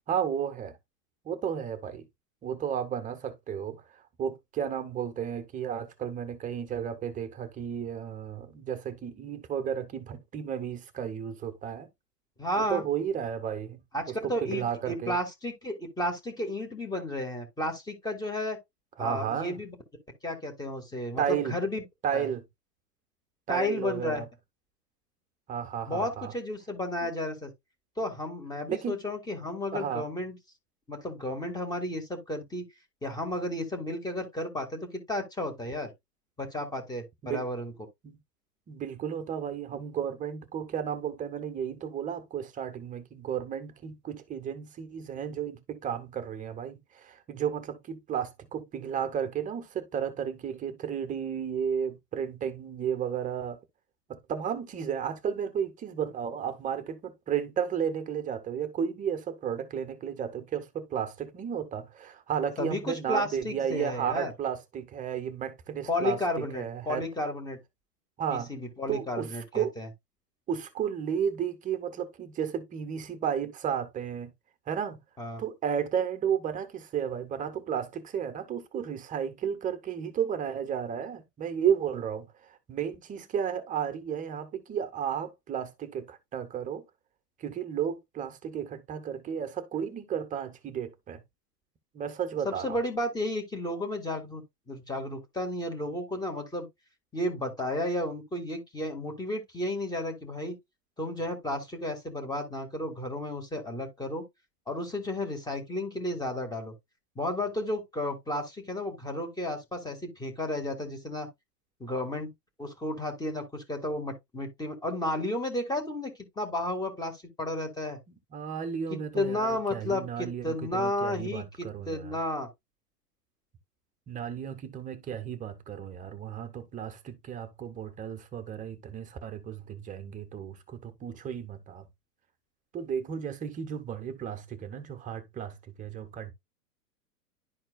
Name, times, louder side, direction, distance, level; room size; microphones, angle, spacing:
voice 1, 0.1-0.8 1.2-2.0 2.4-11.9 12.6-13.8 14.1-15.2 19.0-19.6 21.2-21.6 22.0-22.4 23.5-24.3 25.5-26.3 28.7-29.0 29.7-30.0 37.2-37.4 38.0-38.2 38.7-53.6 54.1-67.1 68.2-68.5 68.9-69.7 70.5-74.3 74.7-75.0 75.4-86.8 87.4-91.2 91.9-92.8 118.3-122.2 124.1-131.9 132.7-136.3, right 8 dB, 15° right, 1.1 m, -33 dB
voice 2, 12.4-12.8 13.9-18.6 19.0-19.7 20.2-21.8 22.1-22.3 23.5-24.2 25.9-27.5 28.0-30.4 30.9-32.6 33.0-35.9 36.4-37.7 62.6-64.3 65.9-67.6 68.3-69.9 75.2-75.4 92.4-96.7 97.1-100.5 101.0-104.2 104.7-106.7 107.2-111.3 111.8-112.3 112.6-118.0 119.2-122.5, left 1 dB, 10° left, 2.0 m, -33 dB
11.5 x 4.3 x 2.3 m
hypercardioid pair, 115°, 48 cm